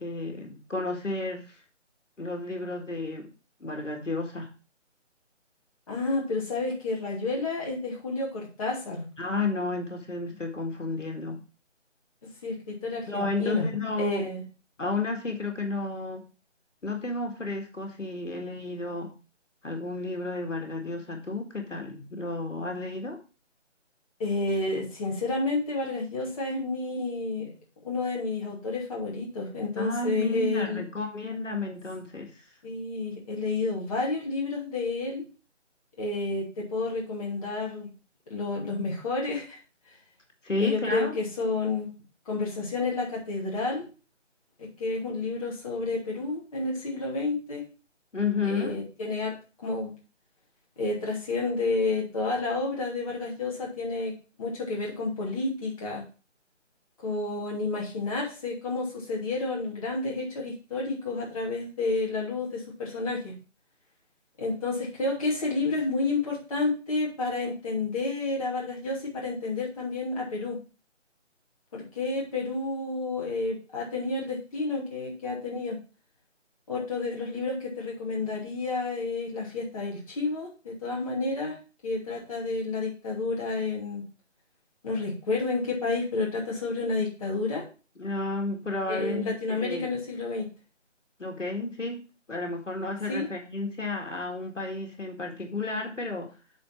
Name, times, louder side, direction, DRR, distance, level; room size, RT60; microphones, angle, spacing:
voice 1, 0.0-1.6 2.2-3.3 3.6-4.5 9.2-11.4 13.1-14.2 14.8-16.3 16.8-19.1 19.6-23.2 29.8-32.4 40.4-41.2 48.1-48.7 88.0-89.9 91.2-92.0 92.3-96.3, left 3 dB, 80° left, 3 dB, 2.0 m, -32 dB
voice 2, 5.9-9.0 12.4-13.7 14.0-14.4 24.2-27.5 27.8-30.8 32.6-35.2 36.0-37.9 38.3-39.6 39.9-40.0 40.6-41.9 42.3-43.8 44.6-47.6 48.4-49.9 50.8-54.1 54.4-56.0 57.0-63.3 64.4-70.6 71.7-75.8 76.7-81.6 81.8-84.0 84.8-87.6 88.9-90.5 93.1-93.3, left 3 dB, 30° left, -3 dB, 2.6 m, -30 dB
8.5 x 4.6 x 4.5 m, 0.34 s
figure-of-eight pair, 155°, 37 cm